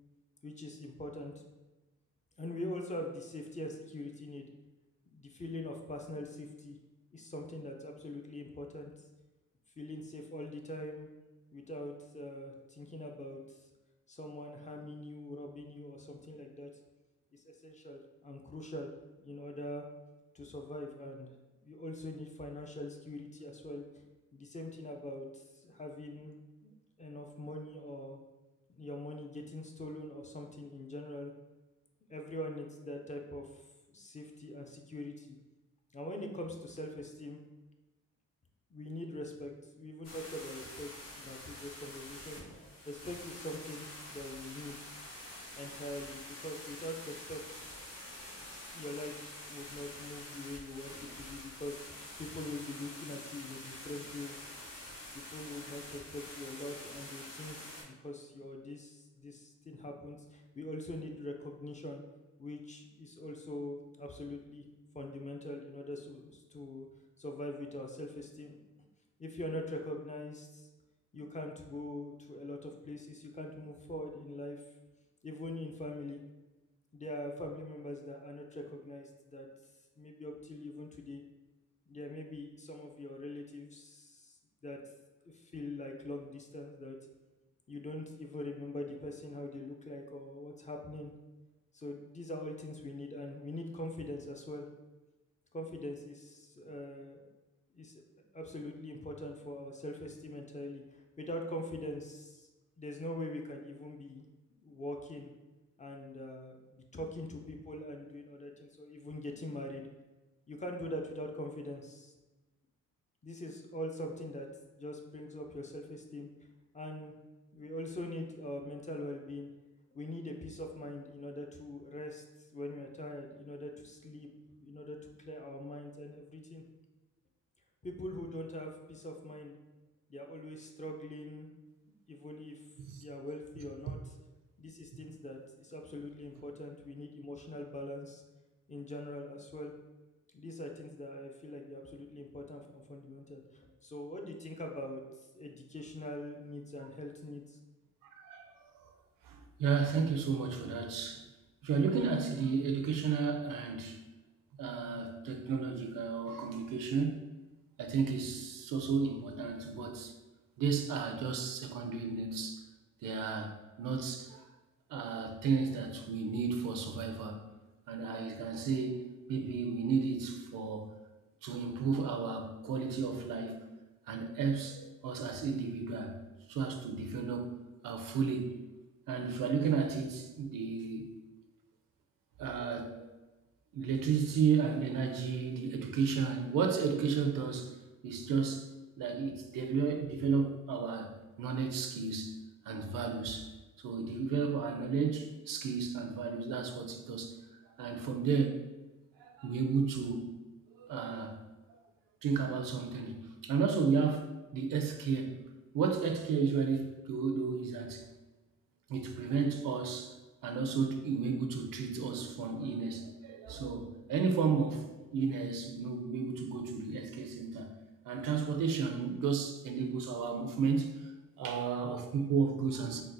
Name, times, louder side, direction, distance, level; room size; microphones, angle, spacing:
voice 1, 0.4-1.4 2.4-4.5 5.1-6.8 7.1-8.9 9.8-11.1 11.5-13.7 14.1-16.7 17.3-18.9 19.2-19.8 20.3-21.3 21.6-23.8 24.3-26.3 26.6-26.7 27.0-28.2 28.7-31.3 32.1-35.4 35.9-37.4 38.7-40.9 41.2-44.8 45.6-47.7 48.3-54.4 55.1-62.0 62.4-64.7 64.9-66.9 67.2-68.6 69.2-70.7 71.1-74.6 75.2-76.2 76.9-79.5 80.0-81.2 81.9-84.4 84.6-84.8 85.2-87.0 87.7-91.1 91.7-94.7 95.5-97.3 97.7-98.0 98.3-102.5 102.8-104.2 104.5-105.3 105.8-109.9 110.5-112.1 113.2-114.5 114.8-116.3 116.7-117.1 117.5-119.5 119.9-124.3 124.6-126.6 127.8-129.6 130.1-131.5 132.1-132.6 132.9-134.2 134.6-138.2 138.7-139.7 140.3-147.6, left 1 dB, 25° left, 0.4 m, -43 dB
sound 1, 40.0-57.8, left 1 dB, 80° left, 1.1 m, -47 dB
voice 2, 148.0-148.5 149.2-151.3 151.6-154.0 154.6-157.2 157.8-160.1 160.6-162.6 163.0-164.4 164.9-167.5 167.9-170.9 171.4-173.7 174.1-176.2 176.5-177.6 177.8-178.6 179.1-181.2 182.4-183.1 183.7-187.8 188.0-188.7 189.0-192.4 192.7-193.5 193.8-197.3 197.7-198.6 199.2-200.3 200.8-201.4 202.2-205.3 205.7-208.1 208.9-210.2 210.4-217.7 218.1-223.0, right 5 dB, 85° right, 0.5 m, -33 dB
3.9 x 2.2 x 2.5 m
cardioid pair, 95°, 32 cm